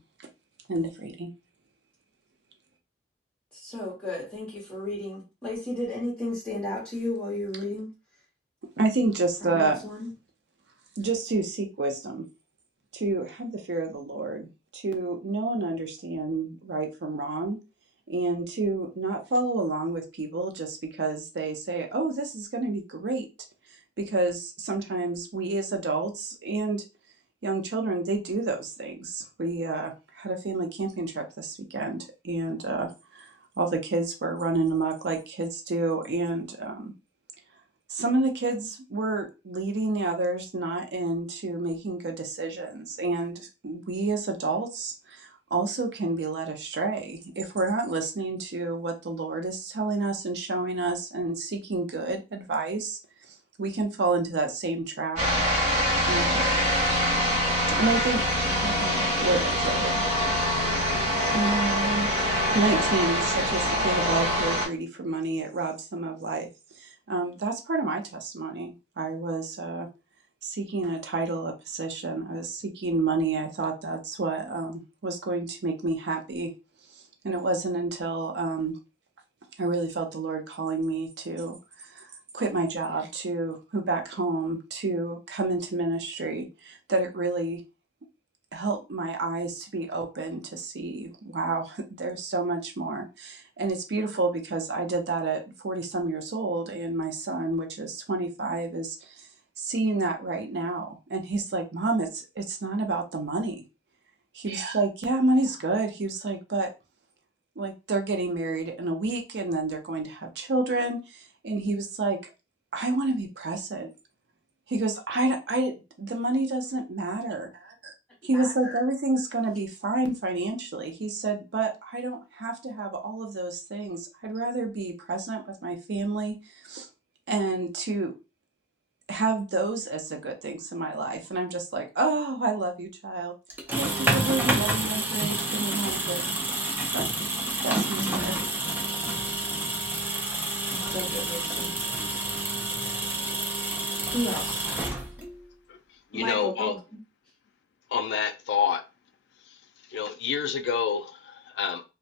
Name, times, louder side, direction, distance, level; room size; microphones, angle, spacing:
voice 1, 0.7-1.3 8.8-9.8 11.0-12.2 12.9-17.6 18.1-23.3 24.0-26.8 27.4-36.9 37.9-53.0 53.6-55.2 56.0-56.4 57.8-60.0 61.3-62.1 62.5-66.5 66.8-69.9 70.4-76.5 77.2-78.7 79.6-81.6 81.9-82.1 82.3-87.6 88.5-99.3 99.6-103.6 104.3-106.7 107.6-112.2 112.7-113.9 114.7-115.7 116.0-117.9 118.2-126.3 126.6-126.9 127.3-128.1 129.1-133.3 133.8-136.3 136.9-137.1 137.6-138.3, right 3 dB, 70° right, 0.5 m, -29 dB
voice 2, 3.5-7.9 9.4-10.1 118.3-118.8 138.0-138.4 140.7-141.7 144.1-144.6 146.1-146.8, left 1 dB, 10° left, 0.7 m, -33 dB
sound 1, 55.2-64.7, equal, 40° right, 1.1 m, -25 dB
sound 2, 133.5-145.4, right 2 dB, 10° right, 0.4 m, -29 dB
voice 3, 146.1-146.7 147.9-148.8 149.9-151.8, left 7 dB, 70° left, 0.3 m, -28 dB
2.2 x 2.1 x 2.6 m
head